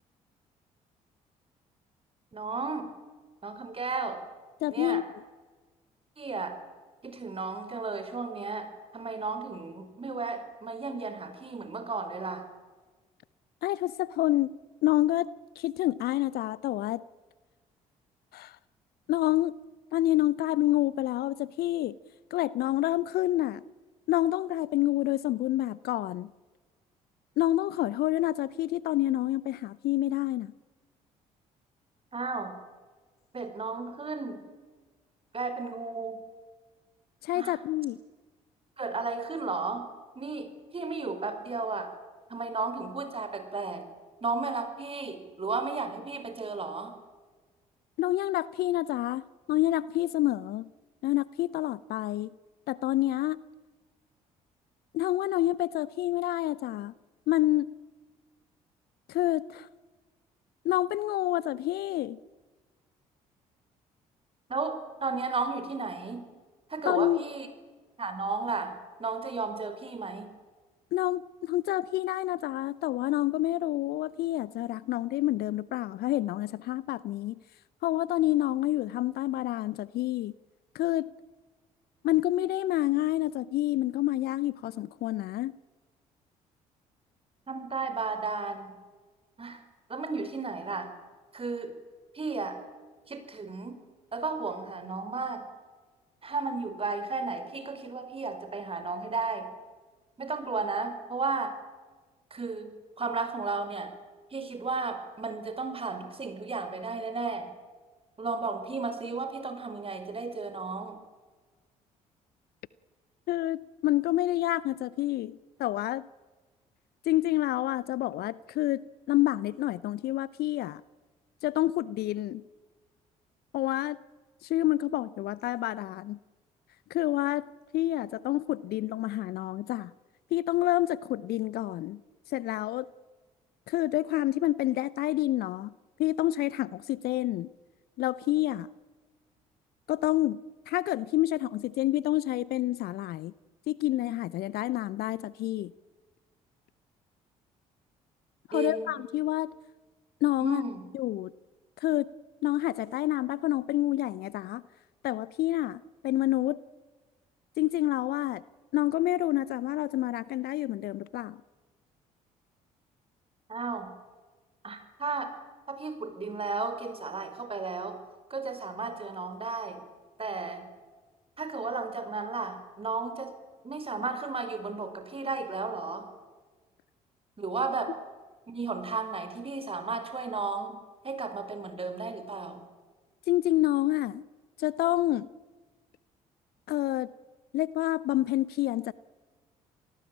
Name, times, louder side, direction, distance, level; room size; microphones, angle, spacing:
voice 1, 2.3-2.9 3.4-4.3 4.7-5.1 6.2-6.6 7.0-12.5 32.1-32.6 33.3-34.4 35.3-36.3 37.3-37.6 38.8-39.9 40.2-41.9 42.3-43.9 44.2-46.9 64.5-66.2 66.7-67.5 68.0-70.3 87.5-88.8 89.4-89.6 89.9-90.9 91.3-91.7 92.1-92.6 93.1-93.8 94.1-95.5 96.2-99.5 100.2-101.6 102.3-103.9 104.3-107.5 108.2-111.0 148.5-148.9 150.4-150.8 163.5-163.9 164.6-165.3 165.7-168.0 168.3-169.8 170.2-170.7 171.4-173.4 173.6-176.1 177.4-178.0 178.5-180.8 181.0-182.6, right 4 dB, 30° right, 5.6 m, -34 dB
voice 2, 4.6-5.0 13.6-14.5 14.8-15.3 15.6-17.0 18.3-18.6 19.1-19.5 19.9-22.0 22.3-23.6 24.1-26.3 27.4-30.5 37.2-38.0 48.0-49.2 49.5-50.7 51.0-52.3 52.7-53.4 54.9-56.9 57.3-57.7 59.1-59.7 60.6-62.2 66.8-67.2 70.9-77.4 77.8-80.3 80.7-81.1 82.0-85.6 113.3-116.1 117.1-120.8 121.4-122.4 123.5-124.0 124.4-126.2 126.9-127.5 127.7-129.9 130.3-132.0 132.3-132.9 133.7-135.7 136.0-137.5 138.0-138.7 139.9-140.4 140.7-143.3 143.7-145.7 148.5-149.5 150.2-150.6 150.9-151.3 151.8-152.1 152.4-154.6 155.0-156.6 157.6-158.4 158.7-161.4 183.3-184.2 184.6-185.3 186.7-187.1 187.5-188.9, left 15 dB, 60° left, 0.7 m, -28 dB
28.5 x 18.5 x 8.8 m
hypercardioid pair, 50°, 18 cm